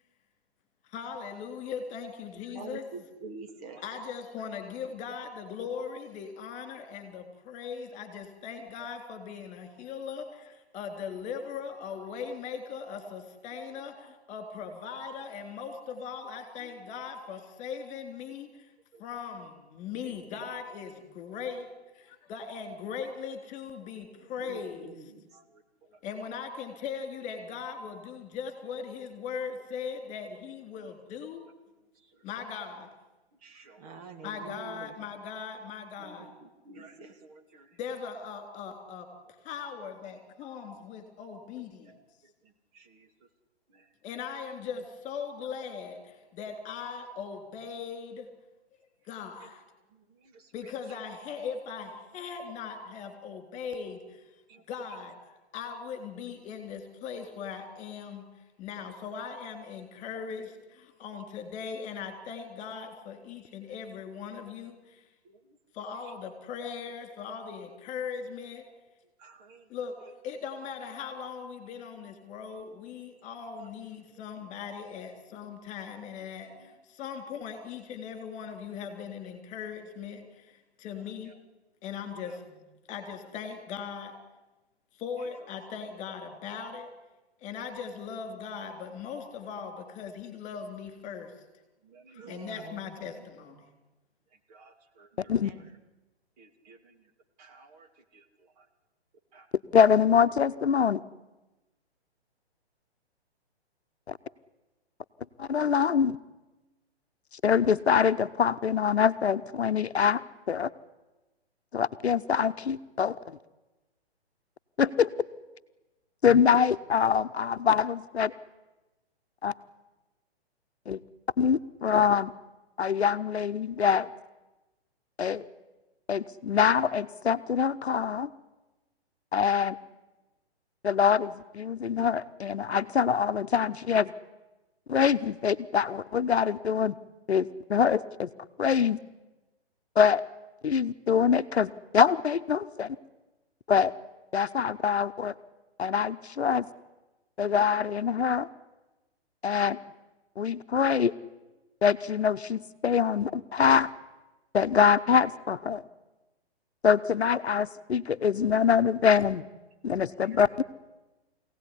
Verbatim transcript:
Hallelujah. Thank you, Jesus. I just want to give God the glory, the honor, and the praise. I just thank God for being a healer, a deliverer, a way maker, a sustainer, a provider, and most of all, I thank God for saving me from me. God is great and greatly to be praised. And when I can tell you that God will do just what his word said that he will do, my God, my God, my God, my God, there's a, a, a, a power that comes with obedience. And I am just so glad that I obeyed God. Because I had, if I had not have obeyed God, I wouldn't be in this place where I am now. So I am encouraged on today, and I thank God for each and every one of you, for all the prayers, for all the encouragement. Look, it don't matter how long we've been on this road, we all need somebody at some time, and at some point, each and every one of you have been an encouragement to me, and I'm just, I just thank God for it. I thank God about it, and I just love God, but most of all because he loved me first, and that's my testimony. And God's first is giving you the power to give life. You have any more testimony? Right along. Sherry decided to pop in on us at twenty after, so I guess I'll keep open. Tonight, um, our Bible study uh, is coming from a young lady that uh, ex- now accepted her call, and the Lord is using her. And I tell her all the time, she has crazy faith. That what God is doing is her is just crazy, but she's doing it because it don't make no sense. But that's how God works, and I trust the God in her. And we pray that, you know, she stay on the path that God has for her. So tonight our speaker is none other than Minister Burton.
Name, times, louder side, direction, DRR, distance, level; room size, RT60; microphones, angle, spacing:
voice 1, 0.9-2.8 3.8-18.5 19.0-21.7 21.9-24.9 25.9-31.4 32.2-32.9 34.2-36.3 37.8-39.1 39.4-41.9 44.0-48.3 49.1-49.6 50.5-54.2 54.7-55.1 55.5-58.3 58.6-65.0 65.7-68.6 69.7-69.9 70.2-81.3 81.8-84.2 85.0-86.9 87.4-91.3 92.1-93.6, left 6 dB, 20° left, 7 dB, 3.8 m, -39 dB
voice 2, 2.5-3.8 16.6-16.7 18.9-19.0 20.0-20.3 23.8-25.6 31.4-31.5 32.0-32.2 33.4-34.9 36.0-37.8 41.8-43.1 43.7-43.9 49.4-49.5 49.9-50.7 54.5-54.6 57.4-57.5 65.2-65.4 69.2-69.7 70.0-70.1 76.6-76.7 80.9-81.4 81.9-82.4 85.2-85.3 87.6-87.7 91.8-93.1 94.5-95.7 96.4-97.0 97.4-98.7 99.3-99.5 160.2-160.5, right 4 dB, 35° right, 7 dB, 2.7 m, -49 dB
voice 3, 99.7-101.0 104.1-104.2 105.4-106.2 107.4-110.7 111.7-113.2 114.8-115.1 116.2-118.3 119.4-119.5 120.9-121.0 121.4-122.3 122.8-124.1 125.2-125.5 126.1-128.3 129.3-129.8 130.8-134.1 134.9-137.0 137.3-138.3 138.6-139.0 140.0-140.2 140.6-143.0 143.7-143.9 144.3-145.3 145.8-146.7 147.4-148.5 149.4-149.8 150.4-151.1 151.8-153.9 154.5-155.8 156.8-159.4 159.8-160.6, left 7 dB, 75° left, 12 dB, 0.9 m, -24 dB
24.5 x 17.5 x 10.0 m, 1.1 s
figure-of-eight pair, 135°, 33 cm